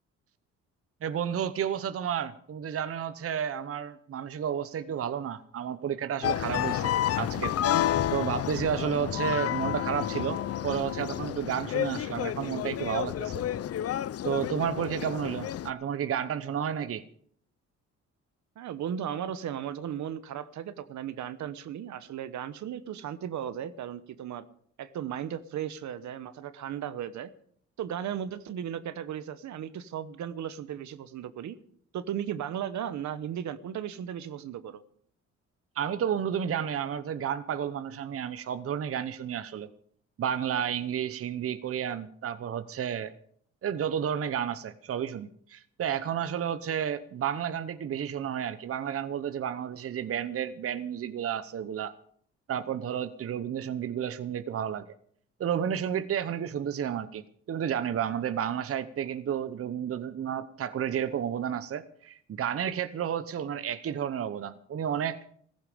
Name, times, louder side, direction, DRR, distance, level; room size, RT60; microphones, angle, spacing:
voice 1, 1.0-7.6 8.1-13.4 14.2-17.0 35.8-39.7 40.2-43.1 43.6-51.9 52.5-54.9 55.4-65.2, right 8 dB, 50° right, 12 dB, 0.9 m, -31 dB
sound 1, 6.2-15.7, left 11 dB, 55° left, 0.6 m, -30 dB
voice 2, 18.6-24.5 24.8-27.3 27.8-31.6 31.9-34.8, right 9 dB, 70° right, 13 dB, 1.0 m, -36 dB
15.0 x 15.0 x 5.1 m, 0.62 s
cardioid pair, 90°, 30 cm